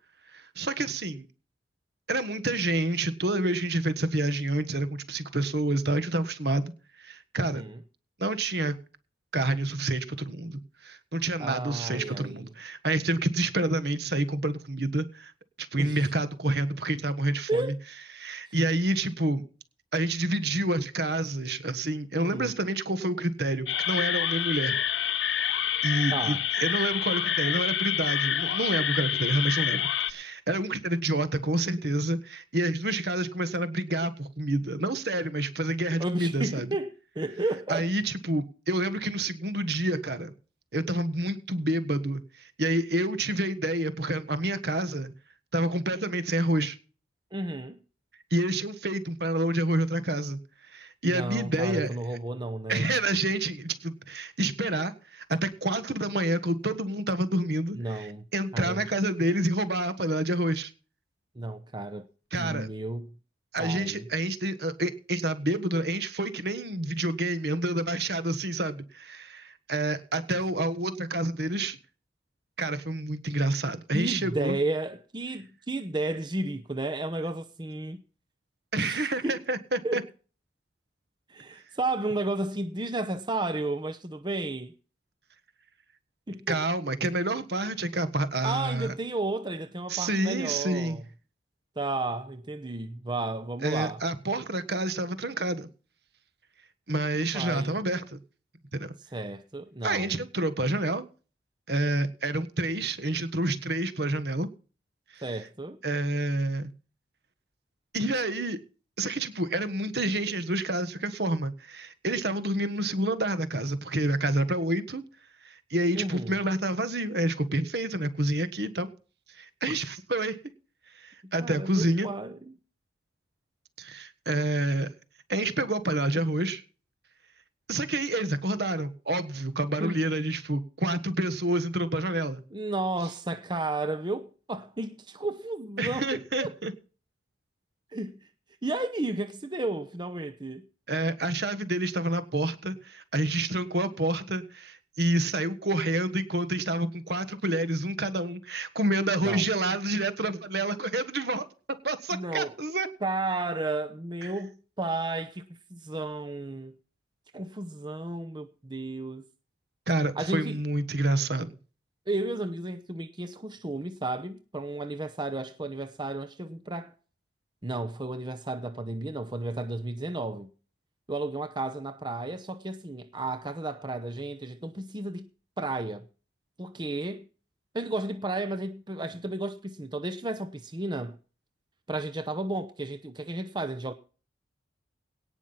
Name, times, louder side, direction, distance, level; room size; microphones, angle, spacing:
voice 1, 0.3-1.3 2.1-6.7 7.0-7.6 8.2-8.7 9.3-15.3 15.6-17.7 18.1-19.4 19.9-24.8 25.8-29.8 30.1-36.7 37.7-40.3 40.7-45.1 45.5-46.8 48.3-50.4 50.7-51.9 52.7-60.7 62.3-62.7 63.5-71.8 72.6-74.6 78.7-80.0 86.5-88.9 89.9-91.0 93.6-95.7 96.9-98.2 98.7-98.9 99.8-101.1 101.7-104.5 105.1-105.2 105.8-106.7 107.9-108.6 109.0-115.0 115.4-118.9 119.4-120.4 120.9-122.1 123.8-124.9 125.3-126.6 127.7-132.4 135.8-136.7 140.9-151.4 151.8-152.9 154.2-154.3 159.9-161.6, right 1 dB, 65° right, 1.5 m, -28 dB
voice 2, 7.4-7.8 11.4-12.5 15.8-16.1 17.5-17.8 22.1-22.5 26.1-26.4 36.0-37.9 47.3-47.8 51.1-52.9 57.7-58.3 58.5-58.8 61.4-62.1 62.4-63.1 63.6-64.1 73.9-78.0 78.8-79.4 79.8-80.0 81.3-84.7 86.3-86.6 88.4-91.0 91.8-94.0 97.1-97.8 99.1-100.2 105.2-105.8 115.9-116.4 121.4-122.6 129.8-130.0 132.5-136.5 137.9-138.2 138.6-140.7 149.2-149.4 152.1-152.5 153.0-156.7 157.3-159.2 160.2-160.6 162.1-166.9 167.6-170.5 171.1-175.3 175.6-176.0 176.6-177.3 177.7-181.2 181.9-183.9, right 2 dB, 25° right, 0.8 m, -33 dB
sound 1, 23.7-30.1, left 10 dB, 85° left, 0.8 m, -27 dB
18.0 x 6.1 x 5.7 m
head